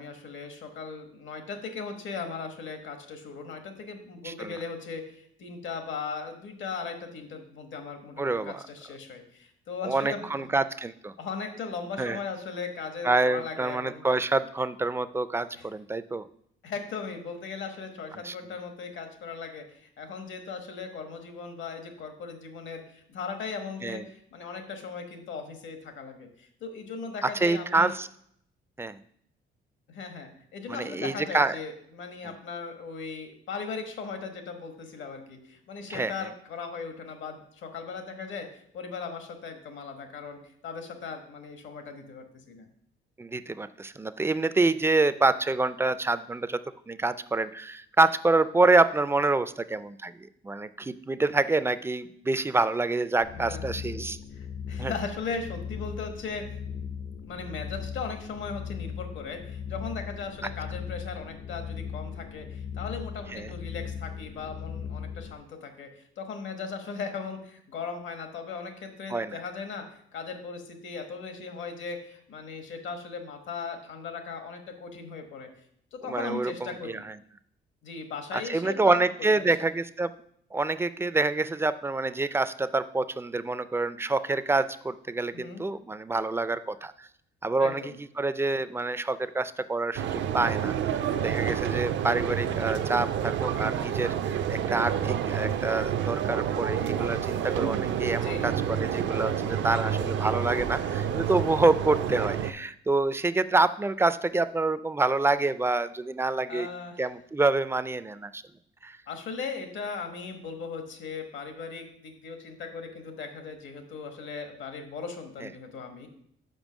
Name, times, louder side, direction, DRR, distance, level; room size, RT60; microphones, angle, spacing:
voice 1, 0.0-10.3 11.2-14.0 15.5-15.7 16.6-27.9 29.9-38.5 38.7-42.7 53.3-53.6 54.4-56.5 57.2-75.5 75.9-77.0 77.8-79.0 79.3-79.5 85.3-85.6 87.6-88.0 98.2-98.5 99.4-99.5 106.5-107.0 109.1-116.1, left 5 dB, 70° left, 5 dB, 1.4 m, -38 dB
voice 2, 4.2-4.6 8.2-8.6 9.8-11.1 12.0-12.2 13.0-16.3 18.1-18.3 23.8-24.0 27.2-28.1 28.8-29.0 30.7-31.6 32.2-32.3 35.9-36.3 43.2-46.6 46.9-54.2 54.8-54.9 63.3-63.5 69.1-69.4 76.0-77.1 78.3-80.1 80.5-87.1 87.4-106.7 107.0-108.4 108.8-109.0 115.4-115.5, right 3 dB, 10° right, 13 dB, 0.4 m, -27 dB
sound 1, 53.2-65.3, left 7 dB, 50° left, 0.6 m, -38 dB
sound 2, 90.0-102.5, right 9 dB, 65° right, 0.5 m, -29 dB
5.3 x 5.0 x 6.1 m, 0.69 s
cardioid pair, 90°, 20 cm